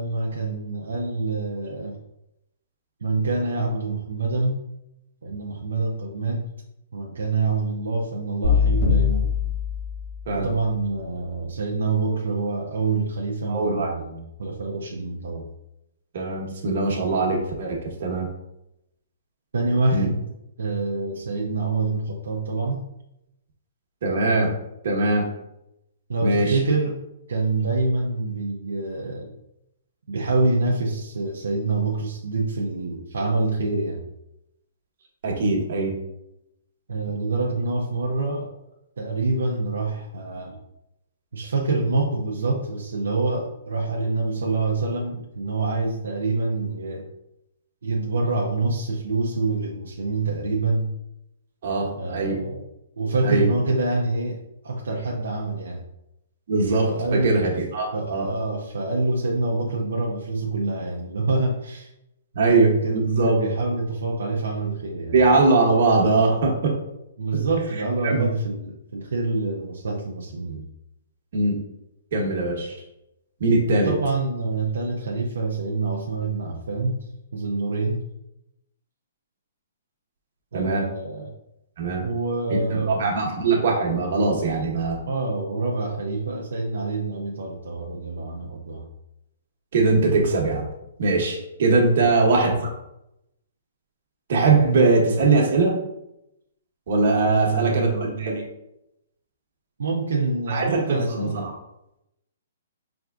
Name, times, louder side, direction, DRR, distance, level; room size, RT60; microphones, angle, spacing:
voice 1, 0.0-2.0 3.0-4.6 5.2-6.5 6.9-9.3 10.3-15.5 19.5-20.3 20.6-22.8 26.1-27.0 27.3-29.3 30.1-34.0 36.9-38.5 39.0-40.6 41.3-47.1 47.8-50.9 51.9-52.6 53.0-54.4 54.6-55.8 56.9-57.4 57.9-61.9 62.5-65.1 67.2-70.7 73.7-77.0 77.3-78.0 80.5-81.3 82.0-83.1 85.1-88.9 92.0-92.5 97.3-98.3 99.8-101.4, right 3 dB, 85° right, -2 dB, 0.6 m, -26 dB
sound 1, 8.4-10.6, left 6 dB, 85° left, 1.5 m, -22 dB
voice 2, 13.5-13.9 16.1-18.3 19.9-20.1 24.0-24.5 24.8-25.3 26.2-26.6 35.2-36.0 51.6-52.4 53.2-53.5 56.5-58.3 62.3-63.4 65.1-66.8 68.0-68.3 71.3-71.6 72.1-72.8 73.4-73.9 80.5-80.9 81.8-82.0 82.7-85.0 89.7-90.7 91.0-92.7 94.3-95.8 96.9-98.4 100.5-101.5, right 3 dB, 60° right, -1 dB, 1.1 m, -21 dB
4.8 x 3.4 x 2.4 m, 0.86 s
hypercardioid pair, 150°, 0 cm